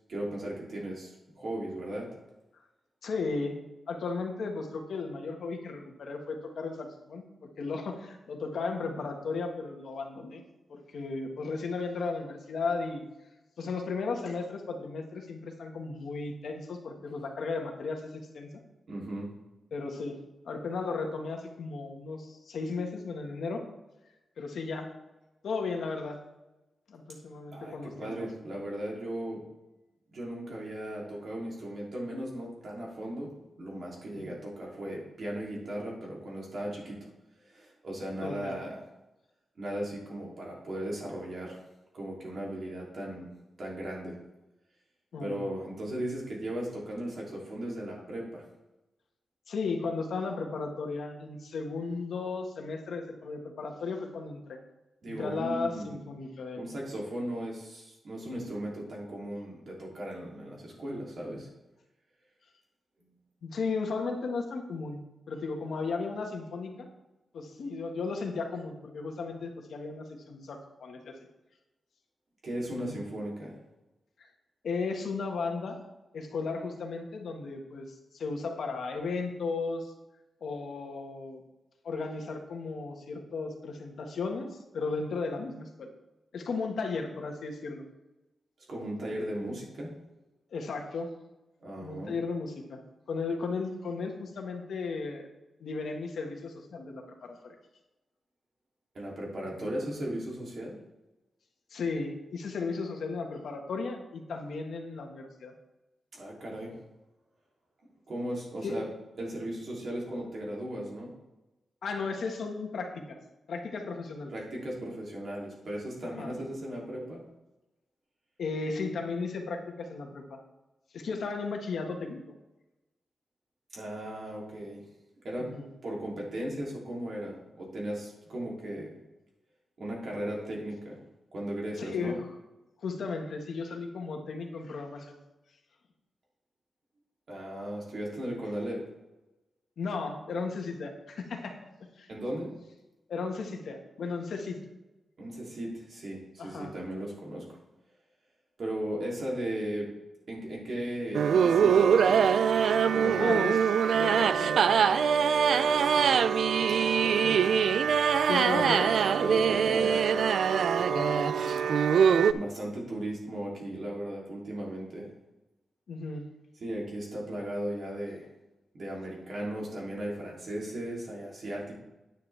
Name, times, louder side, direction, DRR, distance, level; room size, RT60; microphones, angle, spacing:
voice 1, 0.1-2.1 18.9-19.3 27.5-29.4 30.1-33.3 33.6-36.9 37.5-38.8 39.6-41.6 41.9-43.3 43.6-44.2 45.2-48.4 55.0-56.0 56.6-61.5 72.4-73.6 88.7-89.9 91.6-92.1 98.9-100.7 106.1-106.7 108.1-108.9 109.2-111.1 114.3-117.2 123.7-124.8 125.2-125.5 125.8-128.9 129.8-131.0 131.3-132.1 137.3-138.8 142.1-142.5 145.2-147.6 148.6-149.9 150.3-152.5 152.9-153.4 156.7-157.5 158.5-158.7 159.2-160.3 162.3-165.1 166.6-168.3 168.7-171.8, right 1 dB, 50° right, -3 dB, 2.9 m, -37 dB
voice 2, 3.0-3.5 3.9-10.4 10.7-13.0 13.6-18.5 19.7-20.2 20.4-23.6 24.4-24.9 25.4-26.2 26.9-28.1 34.1-34.3 38.2-38.6 45.1-45.5 49.5-54.6 55.1-56.7 63.4-65.0 65.3-66.9 67.3-71.2 72.9-73.0 74.2-74.3 74.6-75.8 76.1-79.9 80.4-81.4 81.8-85.9 86.3-87.8 90.5-91.1 91.8-92.8 93.1-95.3 95.6-97.6 101.7-105.5 108.6-108.7 111.8-113.2 113.5-114.3 116.0-116.3 118.4-120.4 120.9-122.2 125.5-125.7 131.8-132.3 132.8-135.2 139.8-141.6 142.0-142.1 143.1-144.6 146.4-146.7 153.1-153.6 153.9-154.8 155.5-156.2 157.1-157.4 158.3-159.0 160.9-161.6 165.9-166.2, left 4 dB, 75° left, 3 dB, 1.5 m, -35 dB
sound 1, 151.1-162.3, right 7 dB, 80° right, 0.3 m, -23 dB
9.7 x 9.3 x 3.4 m, 1.0 s
wide cardioid pair, 170°, 0 cm